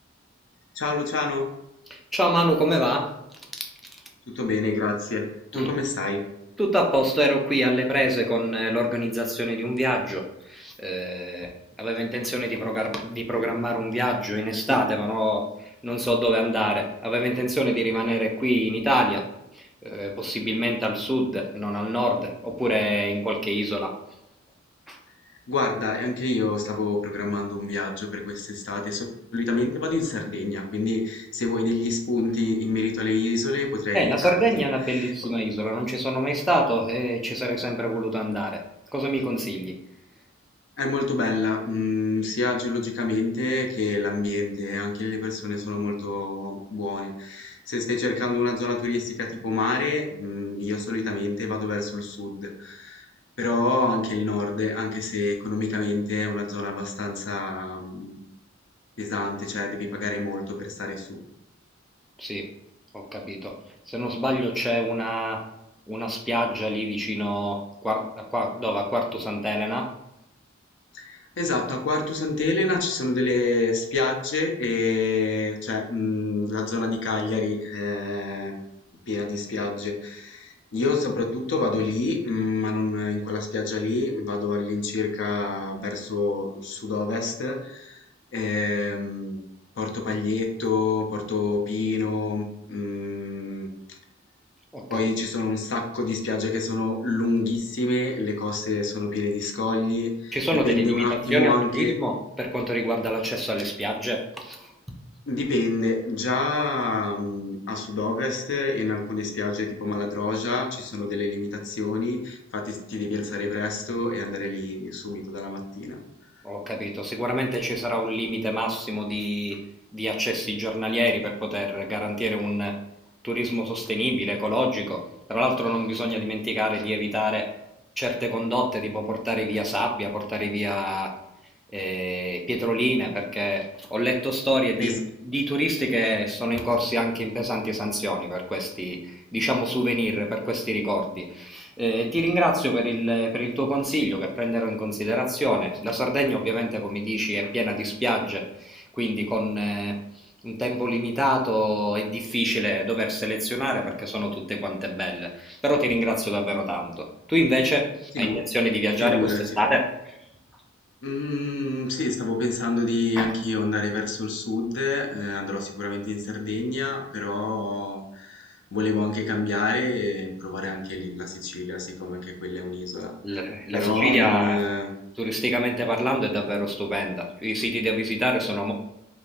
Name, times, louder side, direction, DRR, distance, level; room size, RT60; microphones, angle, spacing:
voice 1, 0.8-1.5 4.3-5.3 5.5-6.2 25.5-34.4 34.8-35.1 40.8-53.1 53.4-58.2 59.0-61.2 70.9-78.6 79.1-88.0 88.3-89.4 89.8-93.7 94.9-101.9 105.3-116.0 134.8-135.0 158.1-158.4 159.0-159.6 161.0-173.4 173.7-174.9, left 3 dB, 65° left, 2 dB, 0.5 m, -27 dB
voice 2, 1.9-3.1 5.5-5.7 6.6-11.5 11.8-19.3 19.5-24.0 24.9-25.0 33.9-38.6 38.9-39.8 62.2-62.5 62.9-63.5 63.9-65.4 65.9-69.9 94.7-95.0 100.3-104.7 116.4-119.6 119.9-122.7 123.2-125.0 125.3-127.5 128.0-131.1 131.7-135.0 135.2-150.0 150.4-160.1 163.2-163.3 173.2-174.6 175.2-178.7, equal, ahead, 0 dB, 0.4 m, -26 dB
3.3 x 2.5 x 2.5 m, 0.84 s
head